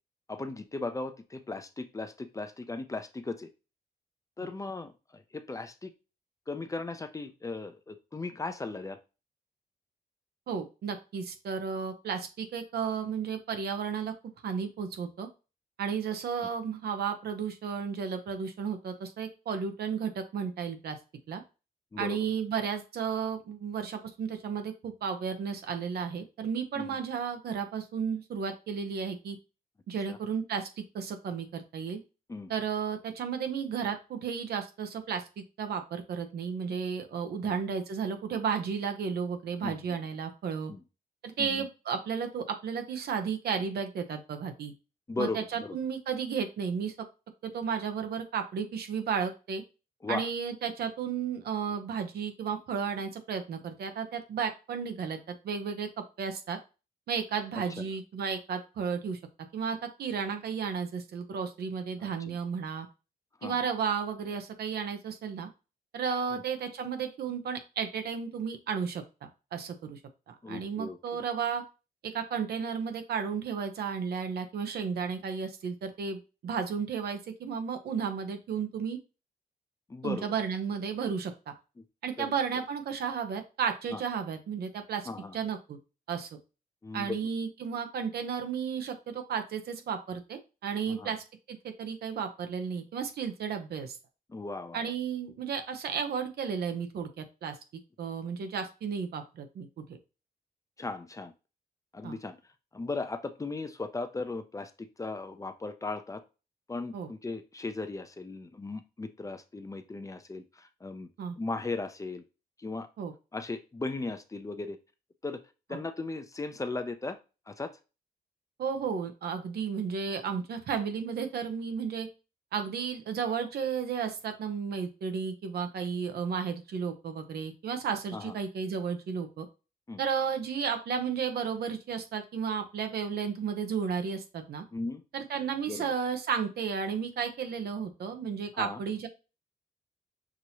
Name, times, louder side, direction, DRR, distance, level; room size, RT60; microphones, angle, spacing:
voice 1, 0.3-3.5 4.4-5.9 6.5-9.0 21.9-22.2 26.7-27.0 30.1-30.2 32.3-32.5 37.4-37.6 39.6-39.8 40.7-40.8 41.4-41.7 45.1-45.8 50.0-50.3 62.0-62.4 63.4-63.6 66.3-66.4 70.4-71.2 79.9-80.3 82.2-82.3 83.9-84.0 85.1-85.3 86.8-87.2 90.9-91.1 94.3-94.9 100.8-101.3 101.9-102.4 102.7-106.2 106.7-111.1 111.4-112.2 112.6-112.9 113.3-114.8 115.2-115.4 115.7-117.2 117.5-117.7 128.1-128.3 129.9-130.0 134.7-135.0 135.7-135.9 138.5-138.8, left 3 dB, 20° left, 9 dB, 0.5 m, -37 dB
voice 2, 10.5-14.1 14.4-15.3 15.8-21.0 21.3-21.4 22.0-29.4 29.9-32.0 32.5-40.7 41.2-44.7 45.2-47.1 47.4-49.6 50.1-55.2 55.4-55.9 56.2-56.6 57.1-59.2 59.5-62.9 63.4-65.5 65.9-69.0 69.5-70.0 70.3-71.6 72.0-79.0 80.0-81.5 82.0-85.8 86.1-86.3 86.9-94.0 94.7-97.6 98.0-100.0 102.0-102.2 106.9-107.1 111.2-111.4 113.0-113.1 115.7-115.8 118.6-122.1 122.5-129.5 130.0-134.6 135.1-139.1, right 6 dB, 85° right, 7 dB, 0.8 m, -33 dB
6.1 x 2.7 x 2.9 m, 0.30 s
cardioid pair, 105°, 16 cm